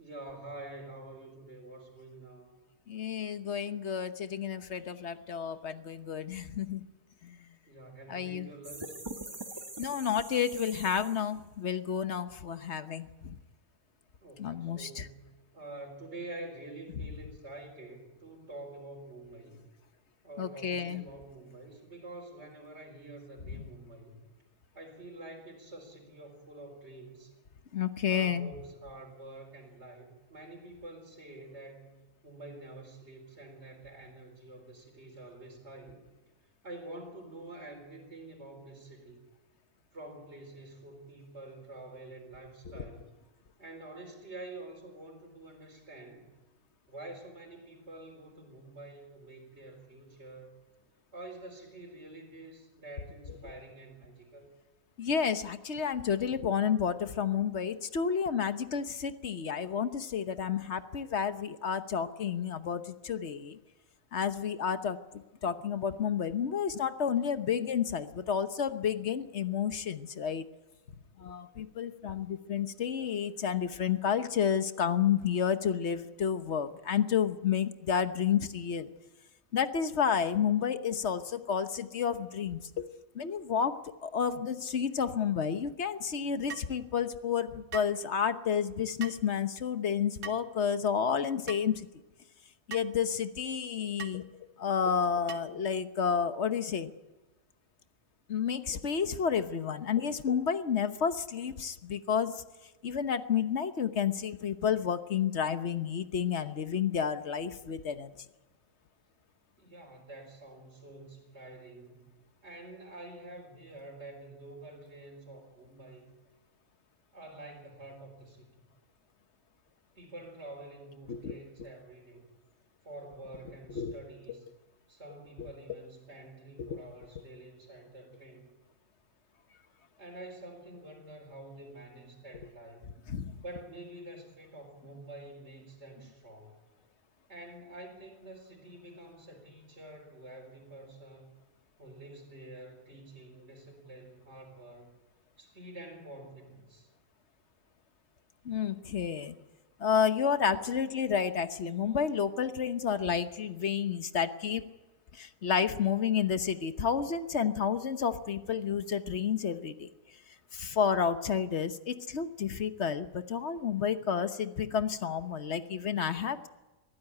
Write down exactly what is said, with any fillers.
Yeah, hi, how are you today? What's going now? Yeah, going good. Sitting in front of laptop and going good. Yeah, have How are you made you? your lunch? No, not yet. We'll have now. We'll go now for having Okay, almost. so uh, today I really feel excited to talk about Mumbai or talking Okay. about Mumbai. So because whenever I hear the name Mumbai, I feel like it's a city of full of dreams, uh, Okay. hopes, hard work, and life. Many people say that Mumbai never sleeps and that the energy of the city is always high. I want to know everything about this city from places, food, people, travel, and lifestyle. And honestly, I also wanted to understand why so many people go to Mumbai to make their future. Or is the city really this that inspiring and magical? Yes, actually, I'm totally born and brought up from Mumbai. It's truly a magical city. I want to say that I'm happy where we are talking about it today, as we are talk- talking about Mumbai. Mumbai is not only a big in size, but also big in emotions, right? Uh, people from different states and different cultures come here to live, to work, and to make their dreams real. That is why Mumbai is also called City of Dreams. When you walk off the streets of Mumbai, you can see rich peoples, poor peoples, artists, businessmen, students, workers, all in same city. Yet the city, uh, like uh, what do you say? Make space for everyone. And yes, Mumbai never sleeps because even at midnight you can see people working, driving, eating, and living their life with energy. Yeah, that sounds so inspiring. And I have heard that the local trains of Mumbai are like the heart of the city. People travel in those trains every day for work and studies. Some people even spend three, four hours daily inside the train. And I something wonder how they manage that life. But maybe the spirit of Mumbai makes them strong. And I think the city becomes a teacher to every person who lives there, teaching discipline, hard work, speed, and confidence. Okay. Uh, you are absolutely right, actually. Mumbai local trains are like veins that keep life moving in the city. Thousands and thousands of people use the trains every day. For outsiders, it's look difficult, but all Mumbaikars, it becomes normal. Like even I have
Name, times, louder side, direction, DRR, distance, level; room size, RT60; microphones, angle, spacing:
voice 1, 0.0-2.6 7.7-8.9 14.2-15.2 15.5-19.6 20.2-24.2 24.7-27.3 28.1-32.0 32.2-36.0 36.6-39.2 39.9-43.1 43.6-46.3 46.9-50.5 51.1-54.5 109.6-112.1 112.4-116.1 117.1-118.6 120.0-122.2 122.8-124.4 124.9-128.4 130.0-132.9 133.4-136.6 137.3-141.3 141.8-144.9 145.4-146.9, right 2 dB, 45° right, -2 dB, 4.6 m, -47 dB
voice 2, 2.9-6.8 7.2-7.5 8.1-8.5 9.8-13.4 14.4-15.1 20.4-21.0 23.5-23.7 27.7-28.5 42.7-42.9 55.0-63.6 64.1-65.0 65.4-70.4 71.2-78.9 79.5-82.9 83.1-91.9 92.7-94.2 94.6-96.9 98.3-102.4 102.8-108.1 121.1-121.4 123.7-124.0 124.3-124.4 125.4-125.5 126.6-126.8 133.1-133.4 148.4-149.4 149.8-154.7 155.1-159.9 160.5-166.5, left 7 dB, 50° left, 10 dB, 1.3 m, -30 dB
sound 1, 8.6-11.4, right 2 dB, 15° right, 1.5 m, -43 dB
sound 2, 86.5-86.7 87.7-88.0 89.0-89.3 90.2-90.5 91.5-91.7 92.7-92.9 94.0-94.2 95.3-95.6, right 7 dB, 75° right, 1.5 m, -42 dB
22.0 x 15.5 x 10.0 m, 1.1 s
omnidirectional pair, 1.5 m